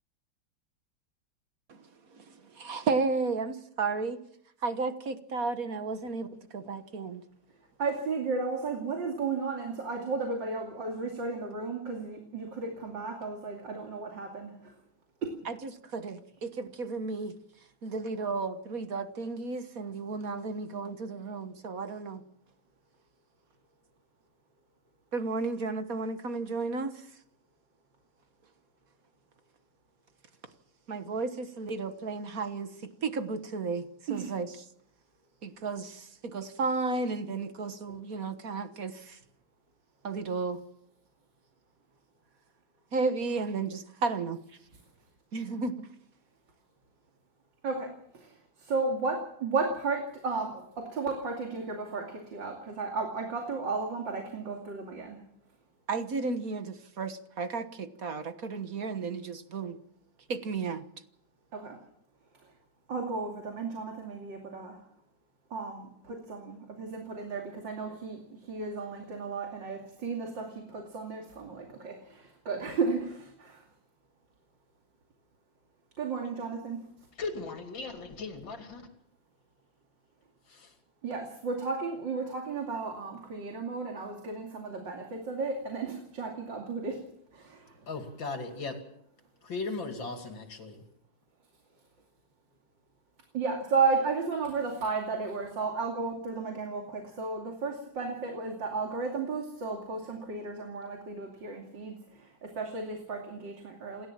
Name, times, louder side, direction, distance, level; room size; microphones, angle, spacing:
voice 1, 2.1-4.2 4.6-6.3 6.5-7.2 15.4-17.3 17.8-22.2 25.1-27.0 30.9-34.5 35.4-39.2 40.0-40.6 42.9-44.4 45.3-45.9 55.9-59.8 60.3-60.8, right 4 dB, 50° right, 1.7 m, -33 dB
voice 2, 7.8-14.7 15.2-15.3 34.1-34.3 37.9-38.0 47.6-55.2 61.5-61.8 62.4-62.5 62.9-64.8 65.5-73.7 76.0-76.8 81.0-87.0 87.3-87.9 93.3-104.1, right 4 dB, 70° right, 3.3 m, -34 dB
voice 3, 77.2-78.9 80.5-80.7 87.9-88.8 89.4-90.8, left 3 dB, 75° left, 3.3 m, -37 dB
28.0 x 13.0 x 7.5 m
omnidirectional pair, 2.1 m